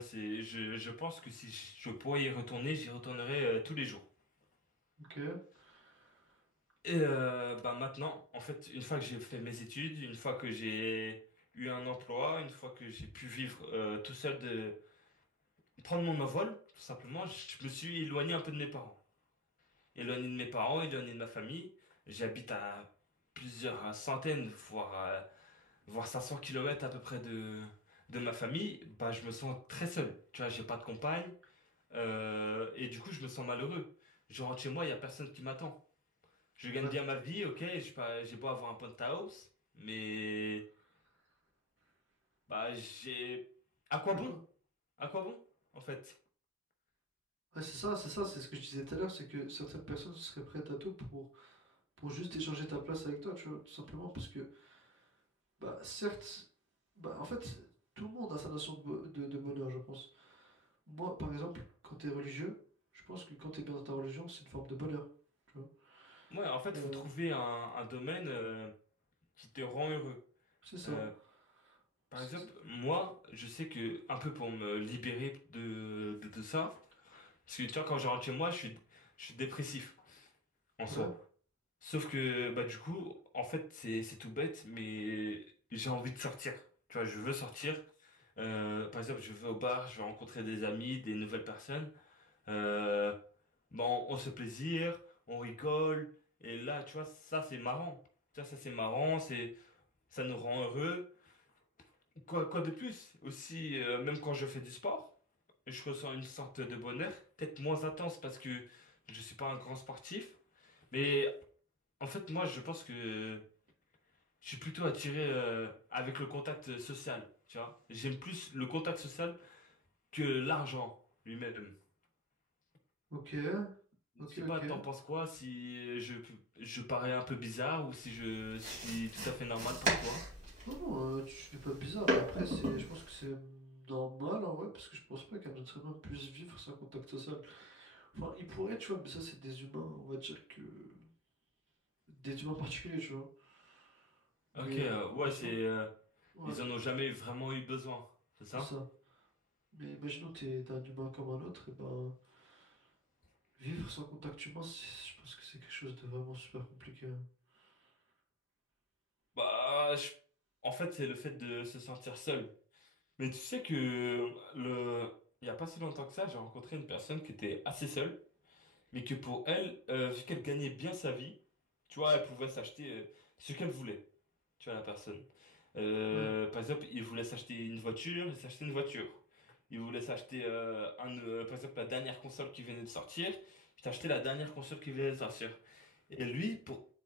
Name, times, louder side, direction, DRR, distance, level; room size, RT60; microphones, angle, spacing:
voice 1, 0.0-4.0 6.8-11.2 11.5-14.7 15.8-18.9 20.0-21.7 22.1-22.8 23.4-25.6 25.9-31.3 31.9-33.8 34.3-35.7 36.6-39.5 39.7-40.6 42.5-43.4 43.9-44.3 45.0-45.4 45.7-46.1 66.3-68.7 69.4-70.2 70.8-71.1 72.1-76.7 77.0-80.3 80.8-81.1 81.8-85.4 85.7-86.6 86.9-93.1 93.7-95.0 95.3-96.1 96.4-98.0 98.3-99.7 100.1-101.0 102.3-105.0 105.7-110.3 110.6-111.3 112.0-113.4 114.4-119.7 120.1-120.9 121.2-121.7 124.2-130.2 144.5-145.9 146.4-148.0 148.4-148.7 159.4-160.1 160.6-162.5 163.2-165.1 165.4-168.1 168.6-171.3 171.9-173.0 173.4-174.0 174.6-179.2 179.7-186.8, left 2 dB, 40° left, 4 dB, 1.2 m, -39 dB
voice 2, 5.0-6.1 36.8-36.9 44.3-44.4 47.5-51.6 52.0-54.9 55.6-56.4 57.0-57.7 58.0-60.6 60.9-62.6 63.0-65.0 65.5-66.4 66.7-67.1 70.6-71.0 71.6-71.8 72.1-72.5 80.9-81.1 123.1-123.7 124.2-124.8 130.7-141.1 142.1-144.0 144.5-144.9 145.2-145.5 146.3-146.9 148.5-148.8 149.7-152.8 153.6-157.2 157.6-157.7 176.1-176.3, right 1 dB, 60° right, -2 dB, 2.4 m, -43 dB
sound 1, 128.0-133.2, equal, 35° right, 2.5 m, -37 dB
9.4 x 4.3 x 2.7 m, 0.42 s
head